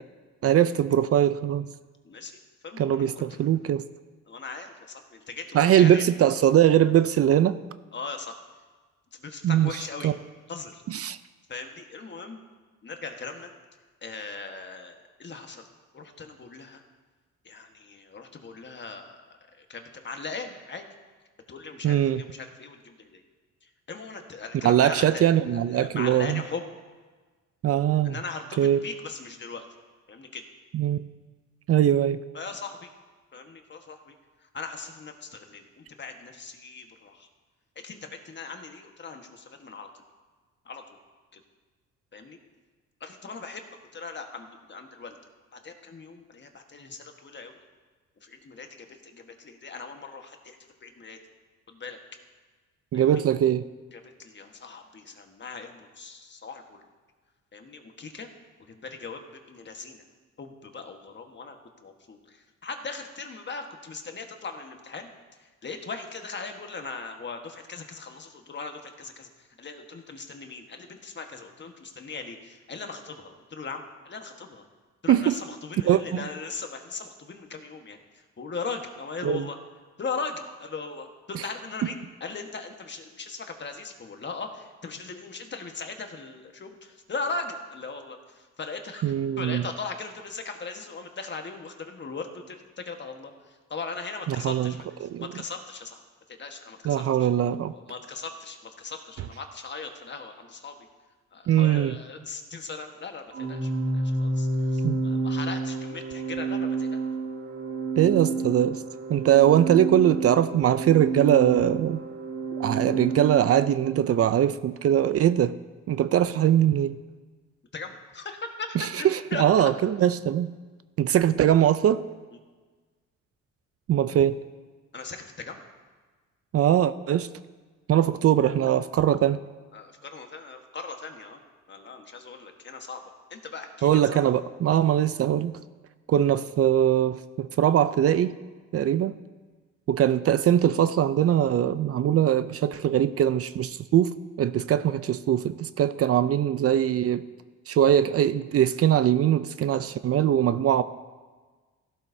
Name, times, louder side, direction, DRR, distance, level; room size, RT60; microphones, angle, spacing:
voice 1, 0.4-1.7 2.8-3.8 5.5-7.6 9.4-9.8 10.0-10.1 10.9-11.2 21.8-22.2 24.6-26.4 27.6-28.1 28.6-28.8 30.7-31.1 31.7-32.2 52.9-53.6 75.1-75.3 75.8-76.2 79.2-79.5 89.0-89.6 94.3-94.7 95.0-95.3 96.8-97.7 101.5-102.0 104.8-105.0 108.0-108.8 109.1-112.0 112.6-115.5 115.9-117.0 118.8-120.5 121.0-122.0 123.9-124.4 126.5-127.3 127.9-129.4 133.8-135.6 136.1-138.3 138.7-139.1 139.9-147.2 147.7-150.8, right 10 dB, 50° right, 13 dB, 0.5 m, -21 dB
voice 2, 2.0-3.4 4.3-6.0 7.9-8.4 9.2-10.1 10.5-10.8 11.5-12.4 12.8-13.5 14.0-15.7 15.9-16.8 17.4-19.3 19.6-20.8 21.5-23.2 23.6-26.6 28.0-29.7 30.1-30.4 32.3-32.9 33.3-34.1 34.4-37.3 37.8-39.9 40.6-41.0 41.3-41.4 42.1-42.4 43.0-43.6 43.9-45.2 45.5-47.5 48.2-51.2 51.7-52.0 52.9-53.2 53.9-56.9 57.5-58.3 58.7-60.0 60.4-65.1 65.4-74.6 75.0-79.6 80.0-96.0 96.4-97.3 97.7-100.7 101.3-107.0 117.7-119.7 124.9-125.6 129.7-131.4 131.7-133.0 133.3-134.2, left 4 dB, 35° left, 5 dB, 1.4 m, -39 dB
Organ, 103.3-114.1, right 3 dB, 70° right, 2.0 m, -29 dB
14.5 x 12.5 x 2.7 m, 1.4 s
cardioid pair, 90°, 30 cm